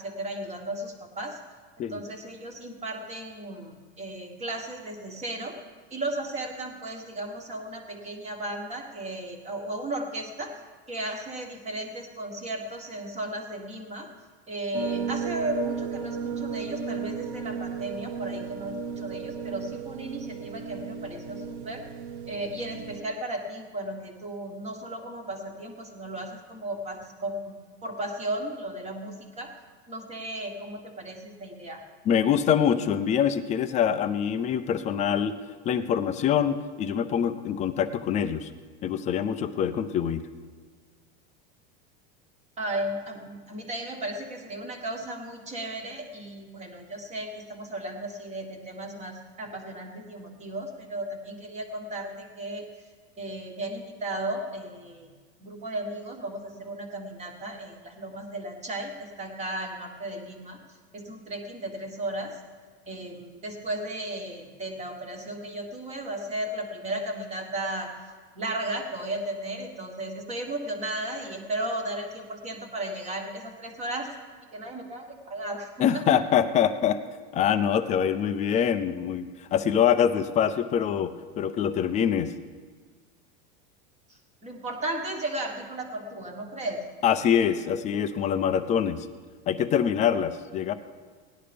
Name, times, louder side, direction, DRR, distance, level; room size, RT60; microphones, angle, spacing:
voice 1, 0.0-1.4 1.8-5.6 5.9-10.5 10.9-14.1 14.5-21.8 22.3-29.5 29.9-31.8 42.6-52.6 53.2-55.1 55.4-60.6 60.9-62.4 62.9-67.9 68.3-74.1 74.5-75.7 84.1-86.8, right 1 dB, 20° right, 2 dB, 1.4 m, -35 dB
sound 1, 14.7-23.0, right 7 dB, 85° right, 0.9 m, -35 dB
voice 2, 32.1-35.3 35.6-38.5 38.8-40.2 75.8-77.0 77.3-82.3 87.0-89.1 89.5-90.7, left 8 dB, 20° left, 10 dB, 0.4 m, -24 dB
18.0 x 11.0 x 3.4 m, 1.5 s
supercardioid pair, 150°, 34 cm